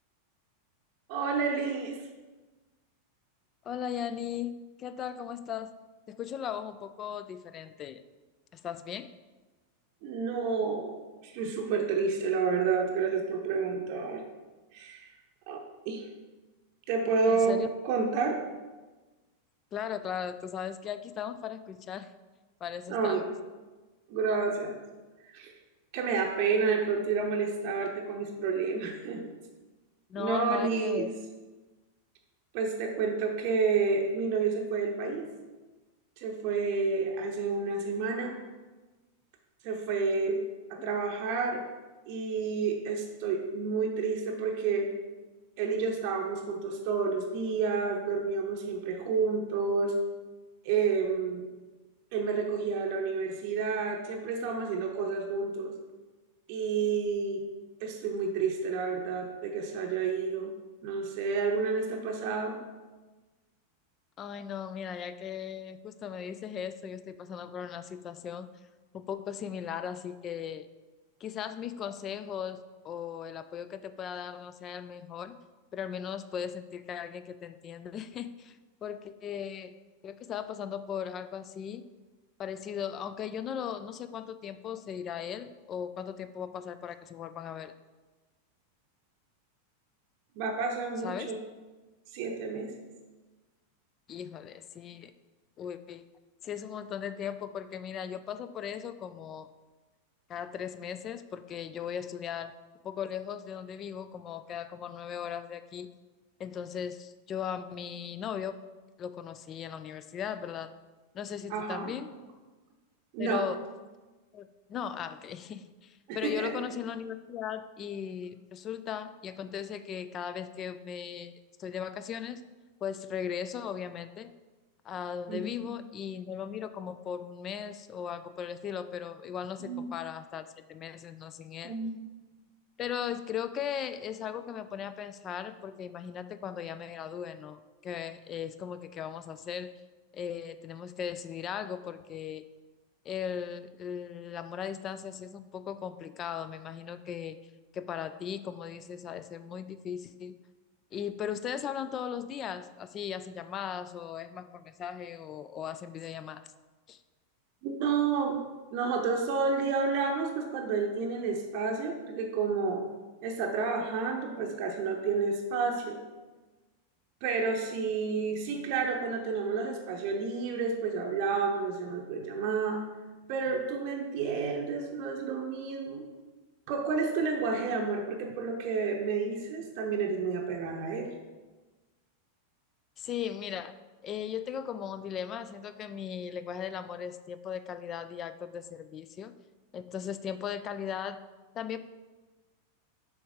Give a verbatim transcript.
Hola Liz. Hola Yani, ¿qué tal? ¿Cómo estás? Te escucho la voz un poco diferente. ¿Estás bien? No, estoy súper triste, la verdad. Gracias por preguntar. Ay, ¿te ¿En serio? puedo contar? Claro, claro, tú sabes que aquí estamos para escuchar, para eso Ay, estamos. gracias. Que me da pena de pronto ir a molestarte con mis problemas. No, No, nada que ver. Liz, pues te cuento que mi novio se fue del país. Se fue hace una semana. Se fue a trabajar y estoy muy triste porque él y yo estábamos juntos todos los días, dormíamos siempre juntos, eh, él me recogía de la universidad, siempre estábamos haciendo cosas juntos y estoy muy triste, la verdad, de que se haya ido. No sé, ¿alguna vez te ha pasado? Ay, no, mira, ya que justo me dices eso, yo estoy pasando por una situación un poco similar, así que quizás mis consejos o el apoyo que te pueda dar no sea el mejor, pero al menos puedes sentir que hay alguien que te entiende, porque creo que estaba pasando por algo así parecido, aunque yo no lo, no sé cuánto tiempo se irá él o cuánto tiempo va a pasar para que se vuelvan a ver, Va a pasar ¿sabes? mucho, siete meses. Híjole, sí, uy, sí es un montón de tiempo porque mira, yo paso por eso como cada tres meses porque yo voy a estudiar un poco lejos de donde vivo, como queda como nueve horas de aquí. Entonces yo a mi novio lo conocí en la universidad, ¿verdad? No sé si tú Ajá. también, No. pero no, ah, ok. Pero yo lo conocí en la universidad y resulta y acontece que cada vez que me estoy de vacaciones, pues regreso, obviamente, a donde vivo Ujú. y no lo miro como por un mes o algo por el estilo, pero igual no se compara a estar siete meses no sin él. Pero es- creo que es algo que me pone a pensar, porque imagínate cuando ya me gradúe, ¿no? Que es como que, ¿qué vamos a hacer? Eh, tenemos que decidir algo porque el, el amor a distancia sí es un poco complicado. Me imagino que, que para ti, como dices, ha de ser muy difícil. Y, pero ustedes hablan todos los días, así hacen llamadas o es más por mensaje o, o hacen videollamadas. No, nosotros todo el día hablamos, pues cuando él tiene el espacio, porque como está trabajando, pues casi no tiene espacio. Pero sí, sí, claro, cuando tenemos los espacios libres, pues hablamos, hacemos llamada. Pero tú me entiendes, no es lo mismo. ¿Cu- ¿Cuál es tu lenguaje de amor? Porque por lo que me dices, también eres muy apegada a él. Sí, mira, eh, yo tengo como un dilema, siento que mi lenguaje del amor es tiempo de calidad y actos de servicio. Entonces, tiempo de calidad también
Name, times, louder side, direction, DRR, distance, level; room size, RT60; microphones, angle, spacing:
voice 1, 1.1-2.0 10.0-11.0 11.2-14.2 14.7-15.1 15.5-16.1 16.9-18.4 22.9-23.2 24.1-24.8 25.2-25.5 25.9-29.3 30.2-31.1 32.5-35.3 36.2-38.4 39.6-40.4 40.7-41.6 42.1-44.9 45.6-49.9 50.6-51.5 52.1-55.7 56.5-57.4 57.8-60.5 60.8-62.6 90.4-91.4 92.1-92.7 111.5-111.9 113.1-113.5 116.1-116.5 125.3-125.7 129.6-129.8 131.6-132.0 157.6-158.4 158.7-162.9 163.2-166.0 167.2-172.9 173.3-176.1 176.7-181.1, right 5 dB, 45° right, 1 dB, 0.7 m, -30 dB
voice 2, 3.6-5.7 6.1-8.0 8.5-9.1 17.3-17.7 19.7-22.1 22.6-23.3 30.1-31.1 64.2-68.5 68.9-70.7 71.2-75.4 75.7-79.7 80.0-81.8 82.4-87.7 91.0-91.3 94.1-95.1 95.6-96.0 96.4-99.5 100.3-102.5 102.8-105.9 106.4-108.6 109.0-110.7 111.1-112.1 113.2-113.6 114.3-121.3 121.6-122.4 122.8-124.3 124.8-131.8 132.8-139.7 140.1-142.4 143.1-147.4 147.7-150.4 150.9-156.4 156.9-157.0 183.0-183.8 184.0-189.3 189.7-191.2 191.5-191.8, left 8 dB, 30° left, 12 dB, 0.3 m, -38 dB
7.0 x 3.3 x 4.9 m, 1.2 s
figure-of-eight pair, 90°, 0 cm